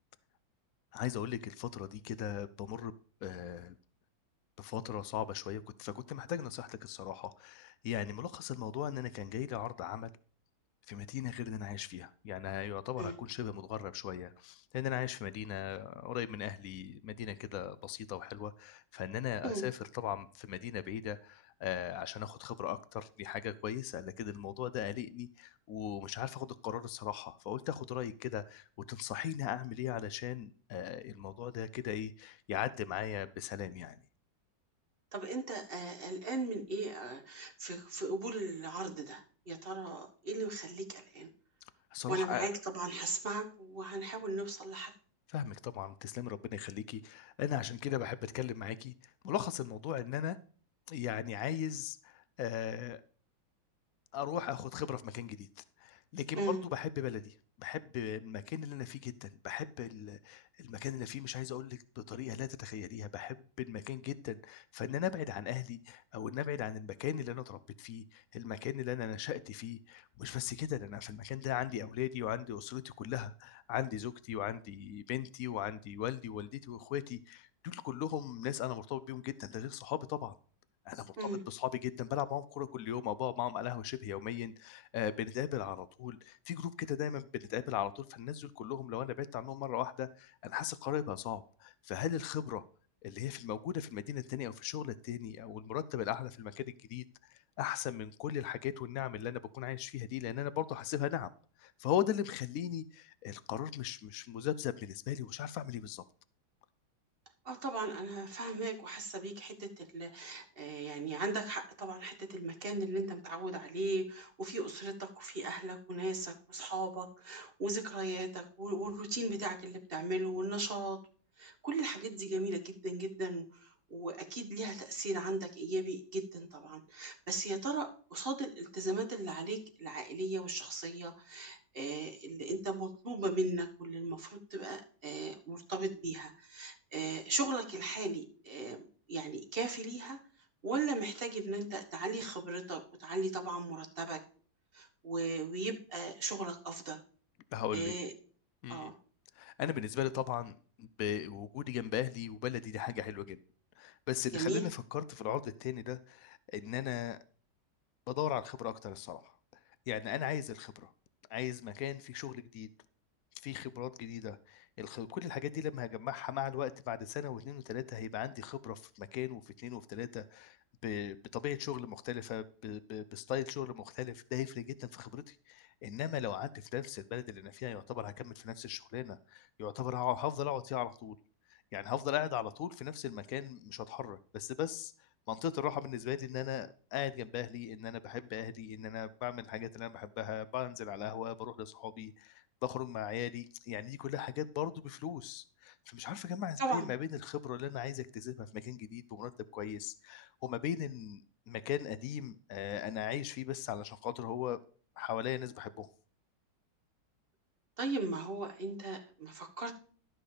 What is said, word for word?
عايز اقول لك الفتره دي كده بمر ب- آه، بفتره صعبه شويه، كنت فكنت محتاج نصيحتك الصراحه. يعني ملخص الموضوع ان انا كان جاي لي عرض عمل في مدينه غير اللي انا عايش فيها، يعني يعتبر هكون مم. شبه متغرب شويه، لان انا عايش في مدينه قريب من اهلي، مدينه كده بسيطه وحلوه. فان انا مم. اسافر طبعا في مدينه بعيده آه، عشان اخد خبره اكتر، دي حاجه كويسه، لكن الموضوع ده قلقني ومش عارف اخد القرار الصراحه. فقلت اخد رايك كده وتنصحيني اعمل ايه علشان آه، الموضوع ده كده ايه يعدي معايا بسلام يعني. طب أنت آآ قلقان من إيه آآ في في قبول العرض ده؟ يا ترى إيه اللي مخلّيك قلقان؟ وأنا الصراحه معاك طبعًا هاسمعك وهنحاول نوصل لحل. فاهمِك طبعًا، تسلمي ربنا يخليكِ. أنا عشان كده باحب أتكلم معاكِ. ملخص الموضوع إن أنا يعني عايز آآ أروح آخد خبرة في مكان جديد، لكن إمم. برضه باحب بلدي، باحب المكان اللي أنا فيه جدًا، باحب ال المكان اللي فيه، مش عايز أقول لِك بطريقة لا تتخيليها، باحب المكان جدًا. فإن أنا أبعد عن أهلي أو إن أبعد عن المكان اللي أنا اتربيت فيه، المكان اللي أنا نشأت فيه، مش بس كده، ده أنا في المكان ده عندي أولادي وعندي أسرتي كلها، عندي زوجتي وعندي بنتي وعندي والدي ووالدتي وأخواتي، دول كلهم ناس أنا مرتبط بيهم جدًا، ده غير صحابي طبعًا. أنا مرتبط إمم. بصحابي جدًا، بالعب معاهم كورة كل يوم أو باقعد معاهم على القهوة شبه يوميًا، آآ بنتقابل على طول، في جروب كده دايمًا بنتقابل على طول، فالناس دول كلّهم لو أنا بعدت عنّهم مرّة واحدة، أنا حاسس القرار هيبقى صعب. فهل الخبرة اللي هي في الموجودة في المدينة التانية أو في الشغل التاني أو المرتب الأعلى في المكان الجديد، أحسن من كل الحاجات والنِّعَم اللي أنا باكون عايش فيها دي؟ لإن أنا برضه حاسبها نِعَم، فهو ده اللي مخلّيني القرار مش مش مذبذب بالنسبة لي ومش عارف أعمل إيه بالضبط. آه طبعًا أنا فاهماك وحاسة بيك حتّة ال آآ يعني عندك حق طبعًا حتّة المكان اللي أنت متعوّد عليه وفيه أسرتك وفيه أهلك وناسك وصحابك وذكرياتك و والروتين بتاعك اللي بتعمله والنشاط، كل الحاجات دي جميلة جدًا، جدًا وأكيد ليها تأثير عندك إيجابي جدًا طبعًا. بس يا ترى قصاد الالتزامات اللي عليك العائلية والشخصية آآ اللي أنت مطلوبة منّك واللي المفروض تبقى آآ مرتبط بيها، آآ شغلك الحالي آآ يعني كافي ليها والّا محتاج إن أنت تعلّي خبرتك وتعلّي طبعًا مرتبك و ويبقى شغلك أفضل؟ هاقول لِك. آآ آه. إمم. أنا بالنسبة لي طبعًا بوجودي جنب أهلي وبلدي دي حاجة حلوة جدًا، بس اللي جميل. خلّاني فكّرت في العرض التاني ده، إن أنا بادوّر على الخبرة أكتر الصراحة. يعني أنا عايز الخبرة، عايز مكان فيه شغل جديد، فيه خبرات جديدة، الخ كل الحاجات دي لمّا هاجمّعها مع الوقت بعد سنة واتنين وتلاتة هيبقى عندي خبرة في مكان وفي اتنين وفي تلاتة ب بطبيعة شغل مختلفة، ب ب بstyle شغل مختلف، ده هيفرق جدًا في خبرتي. إنما لو قعدت في نفس البلد اللي أنا فيها يعتبر هاكمّل في نفس الشغلانة، يعتبر هاع هافضل أقعد فيها على طول، يعني هافضل قاعد على طول في نفس المكان مش هاتحرّك، بس بس منطقة الراحة بالنسبة لي إن أنا قاعد جنب أهلي، إن أنا باحب أهلي، إن أنا باعمل الحاجات اللي أنا باحبها، بانزل على القهوة، باروح لأصحابي، باخرج مع عيالي، يعني دي كلّها حاجات برضه بفلوس. فمش عارف أجمّع إزاي طبعًا. ما بين الخبرة اللي أنا عايز أكتسبها في مكان جديد بمرتب كويس، وما بين إن مكان قديم آآ أنا عايش فيه بس علشان خاطر هو حواليّا ناس باحبهم. طيب ما هو أنت ما فكّرتش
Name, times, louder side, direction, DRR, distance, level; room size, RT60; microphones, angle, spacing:
voice 1, 0.9-2.9 3.2-3.7 4.6-10.1 10.9-34.0 41.9-42.5 45.3-48.9 49.2-50.4 50.9-53.0 54.1-80.4 80.9-92.6 93.0-101.3 101.6-106.0 147.5-147.9 148.6-148.9 149.4-153.4 153.8-157.2 158.1-159.3 159.9-160.9 161.3-162.7 163.4-170.6 170.8-181.2 181.5-184.9 185.3-204.6 205.0-205.9, left 11 dB, 75° left, 16 dB, 0.7 m, -38 dB
voice 2, 35.1-41.3 42.1-44.9 56.3-56.6 81.2-81.4 107.4-121.0 121.4-138.8 139.1-140.2 140.6-144.2 144.7-147.0 147.7-148.1 148.7-148.9 154.3-154.6 196.6-196.9 207.8-209.7, right 2 dB, 30° right, 4 dB, 1.5 m, -37 dB
12.5 x 6.1 x 5.0 m, 0.43 s
omnidirectional pair, 2.1 m